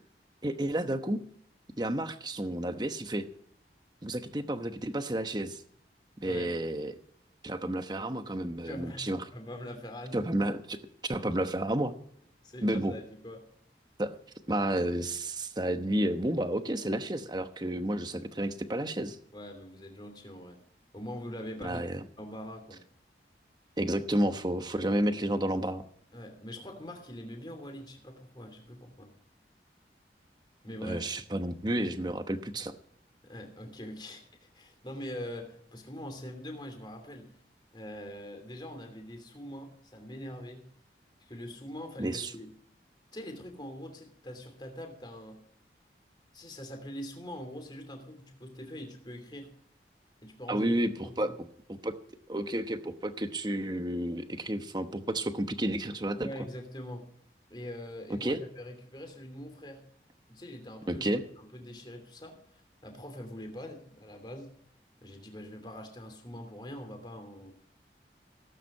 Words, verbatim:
Et, et là, d'un coup, il y a Marc, son A V S, il fait, vous inquiétez pas, vous inquiétez pas, c'est la chaise. Ouais. Mais tu vas pas me la faire à moi quand même, Tu vas, euh, mon petit tu Marc. vas pas me la faire à Tu vas pas nous. me la, tu, tu vas pas me la faire à moi. C'est Mais quoi, ça a bon, dit quoi? ça, bah, euh, ça a dit, euh, bon, bah, ok, c'est la chaise. Alors que moi, je savais très bien que c'était pas la chaise. Ouais, mais vous êtes gentil en vrai. Au moins, vous l'avez pas mis Bah, euh, dans l'embarras, quoi. exactement, faut, faut jamais mettre les gens dans l'embarras. Ouais, mais je crois que Marc, il aimait bien Walid, je sais pas pourquoi, je sais plus pourquoi. Mais Euh, je bref. sais pas non plus et je me rappelle plus de ça. Ouais, ok, ok. Non, mais euh, parce que moi, en C M deux, moi, je me rappelle, euh, déjà, on avait des sous-mains, ça m'énervait. Parce que le sous-main, fallait Les mettre sous. les. Tu sais, les trucs où, en gros, tu sais, t'as sur ta table, t'as un. Tu sais, ça s'appelait les sous-mains. En gros, c'est juste un truc où tu poses tes feuilles et tu peux écrire. Et tu peux Ah ranger oui, les oui, feuilles. pour pas, pour, pour pas que, ok, ok, pour pas que tu écrives, enfin, pour pas que ce soit compliqué d'écrire sur la table, Ouais, quoi. exactement. Et, euh, et Ok, moi, j'avais récupéré celui de mon frère. Tu sais, il était un ok, peu, un peu déchiré, tout ça. La prof, elle voulait pas, à la base. J'ai dit, bah, je vais pas racheter un sous-main pour rien, on va pas, on,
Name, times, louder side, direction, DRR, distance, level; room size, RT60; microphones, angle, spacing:
voice 1, 0.4-1.2 1.8-3.2 4.0-5.6 6.2-6.9 7.4-9.2 10.1-10.8 11.0-11.9 12.6-13.0 14.0-14.1 14.5-19.2 21.6-22.0 23.8-25.8 30.8-32.7 42.0-42.3 50.5-51.3 51.7-51.9 52.3-56.2 58.2-58.4 60.9-61.2, right 1 dB, 25° right, 9 dB, 1.0 m, -31 dB
voice 2, 8.6-10.3 12.4-13.4 19.3-20.6 20.9-21.8 22.2-22.8 24.7-24.9 26.1-29.1 30.6-31.1 33.2-37.3 37.7-40.7 41.3-42.5 43.1-45.4 46.3-49.5 50.2-50.7 51.0-51.4 56.2-57.1 57.5-59.8 60.3-62.4 62.8-64.5 65.0-67.5, equal, 25° left, 5 dB, 2.9 m, -43 dB
17.5 x 9.2 x 5.6 m, 0.66 s
head